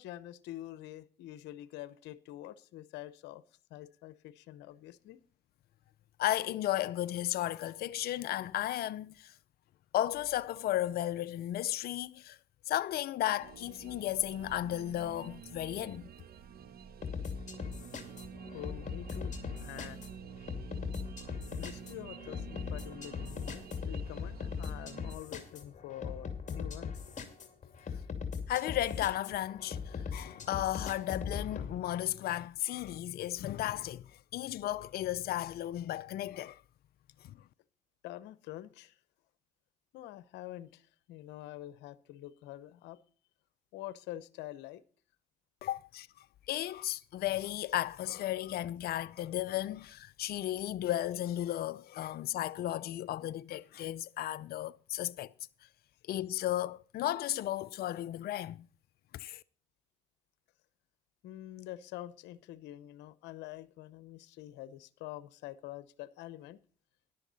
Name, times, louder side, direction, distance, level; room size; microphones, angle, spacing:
voice 1, 0.0-3.4 3.7-5.2 18.5-20.0 21.6-27.0 38.0-39.0 39.9-43.0 43.7-44.8 61.2-66.6, left 14 dB, 85° left, 0.8 m, -46 dB
voice 2, 6.2-9.3 9.9-12.4 12.7-16.1 28.5-36.6 45.6-46.1 46.5-55.3 56.1-58.6 59.1-59.4, left 13 dB, 65° left, 0.5 m, -34 dB
sound 1, 13.4-25.2, right 7 dB, 60° right, 1.0 m, -49 dB
sound 2, 17.0-31.7, left 6 dB, 45° left, 2.5 m, -40 dB
13.5 x 11.0 x 4.0 m
supercardioid pair, 70°, 17 cm